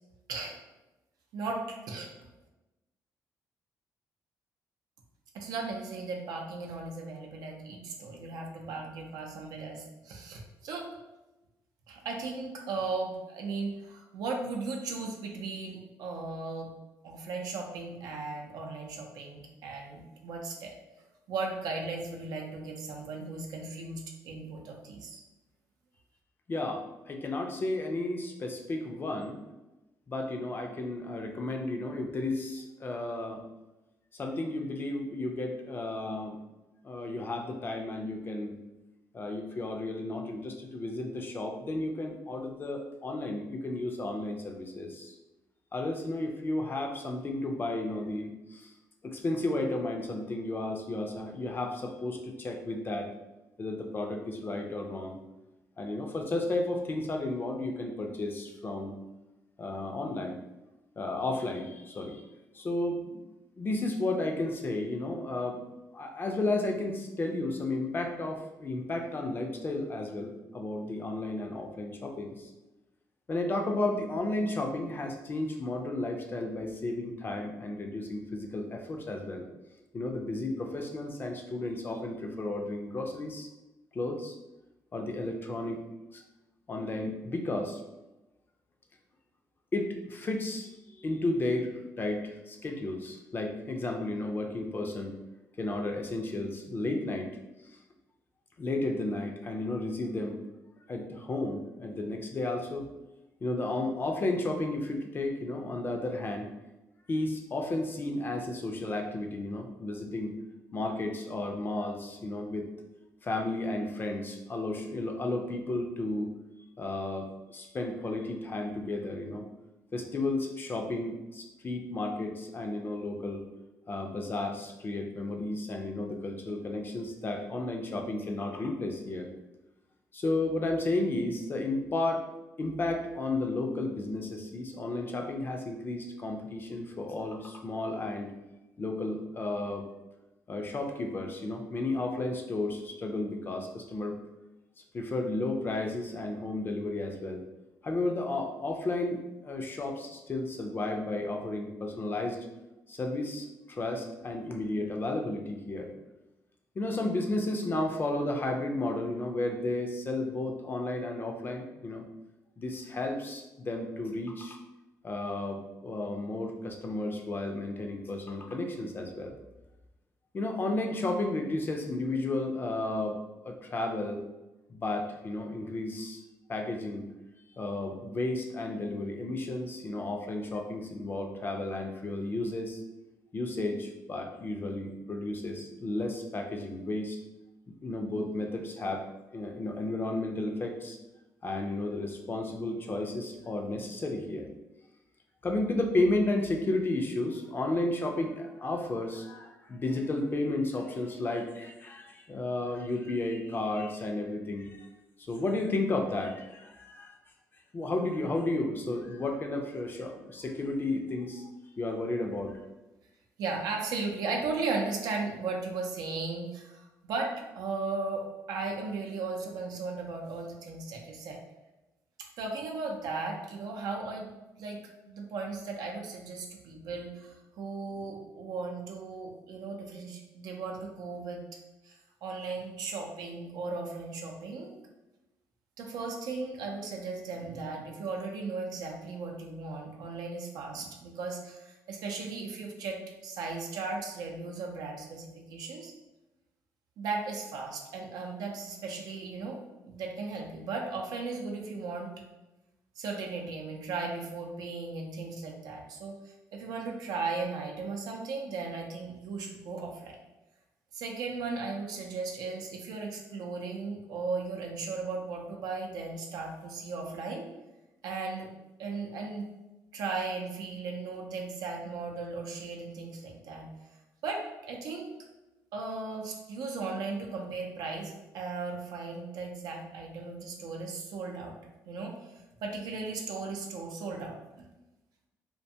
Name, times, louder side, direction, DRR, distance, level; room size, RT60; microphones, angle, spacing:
voice 1, 1.3-2.1 5.3-10.9 11.9-16.7 17.0-20.8 21.3-25.2 213.4-221.4 222.4-224.3 224.6-224.8 225.1-231.4 231.8-234.8 235.8-245.9 247.0-249.6 249.9-252.1 253.0-260.2 260.9-267.5 268.0-268.5 268.8-269.5 269.9-273.7 274.2-275.1 275.7-281.6 281.9-282.3 282.6-284.7, right 3 dB, 85° right, 1 dB, 0.5 m, -36 dB
voice 2, 26.5-29.4 30.1-33.4 34.1-36.4 36.8-38.6 39.1-45.2 45.7-48.7 49.0-53.1 53.6-55.2 55.8-59.0 59.6-60.4 61.0-62.2 62.5-63.2 63.6-65.6 65.9-72.5 73.3-79.5 79.9-83.5 83.9-84.4 84.9-85.8 86.1-86.2 86.7-87.8 89.7-95.1 95.6-97.3 97.7-97.8 98.6-100.4 100.9-102.9 103.4-106.5 107.1-110.3 110.7-112.7 113.2-116.3 116.8-119.4 119.9-123.4 123.9-129.3 130.1-132.2 132.6-138.3 138.8-139.8 140.5-144.1 144.9-147.4 147.8-152.4 152.9-155.9 156.8-162.0 162.6-164.6 165.0-169.3 170.3-173.2 173.4-174.2 174.7-176.2 176.5-177.0 177.6-182.8 183.3-187.2 187.7-191.0 191.4-194.5 195.4-204.9 205.3-207.2 207.7-211.5 211.8-212.6, left 2 dB, 35° left, 3 dB, 0.4 m, -33 dB
2.5 x 2.2 x 2.7 m, 1.0 s
cardioid pair, 100°, 7 cm